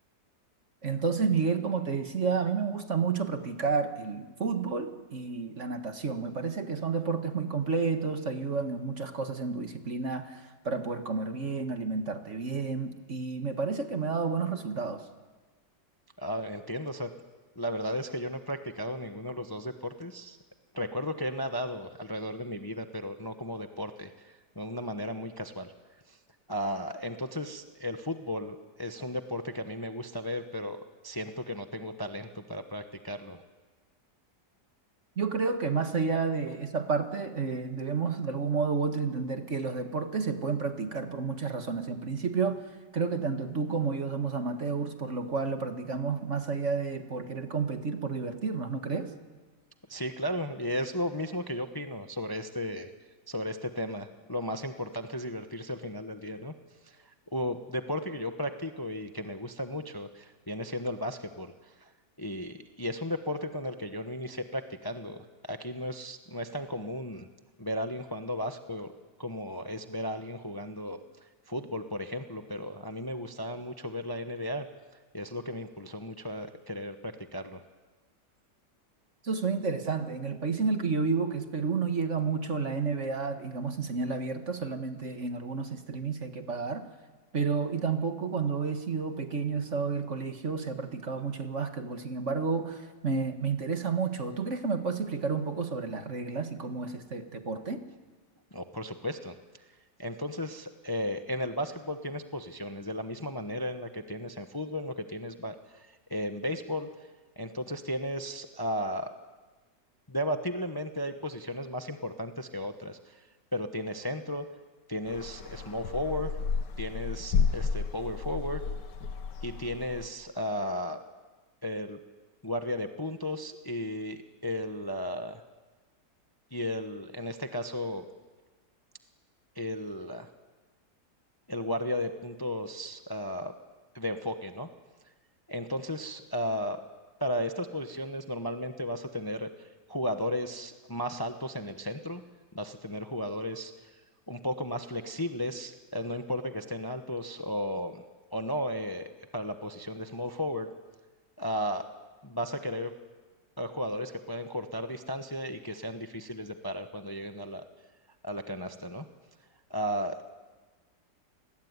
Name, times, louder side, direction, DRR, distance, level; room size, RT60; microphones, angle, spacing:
voice 1, 0.8-15.1 35.2-49.1 79.2-86.9 87.3-97.8, right 5 dB, 45° right, 7 dB, 1.9 m, -31 dB
voice 2, 16.2-17.1 17.6-20.4 20.7-25.7 26.1-26.2 26.5-33.4 49.9-52.9 53.3-56.5 56.8-61.9 62.2-65.2 65.4-67.3 67.6-68.9 69.2-71.0 71.5-74.7 75.1-77.6 98.5-99.4 100.0-106.9 107.4-109.1 110.1-113.2 113.5-114.4 114.9-116.3 116.8-118.6 119.4-121.0 121.6-122.0 122.4-125.4 126.5-128.1 129.5-130.3 131.5-133.5 133.9-134.7 135.5-136.8 137.2-139.5 139.9-142.2 142.5-143.7 144.3-148.0 148.3-150.7 151.4-151.9 152.2-152.9 153.6-157.6 158.2-159.1 159.7-160.3, equal, 15° left, 7 dB, 1.1 m, -34 dB
sound 1, 115.1-120.1, left 5 dB, 85° left, 2.0 m, -32 dB
29.0 x 20.5 x 9.7 m, 1.3 s
omnidirectional pair, 1.8 m